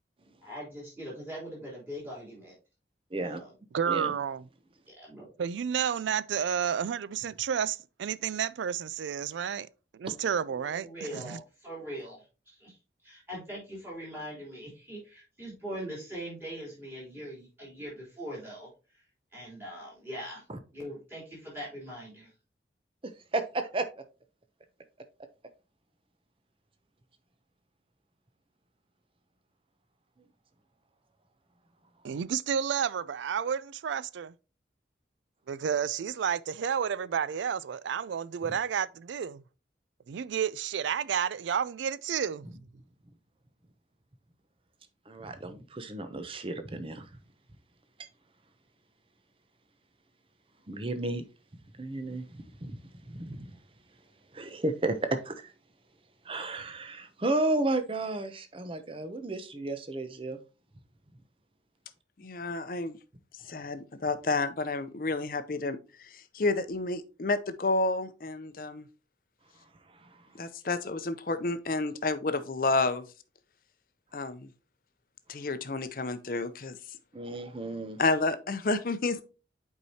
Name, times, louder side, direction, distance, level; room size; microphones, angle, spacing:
voice 1, 0.4-2.5 3.2-3.5 4.9-5.3 10.5-12.2 12.5-12.8 13.0-18.7 19.3-20.4 20.7-22.3, equal, 15° right, 3.6 m, -41 dB
voice 2, 3.7-4.4 5.4-9.7 9.9-11.4 32.0-34.3 35.5-39.4 40.1-42.5, right 7 dB, 90° right, 0.4 m, -31 dB
voice 3, 23.0-23.8 45.1-47.1 48.0-48.1 50.7-51.2 51.7-52.8 53.1-53.6 54.3-55.5 56.2-60.4 69.9-70.1 77.1-78.0, right 2 dB, 30° right, 0.7 m, -33 dB
voice 4, 62.2-63.0 63.4-68.9 70.4-73.1 74.1-74.5 75.3-76.8 78.0-79.2, left 3 dB, 50° left, 0.6 m, -30 dB
8.2 x 4.7 x 2.8 m
head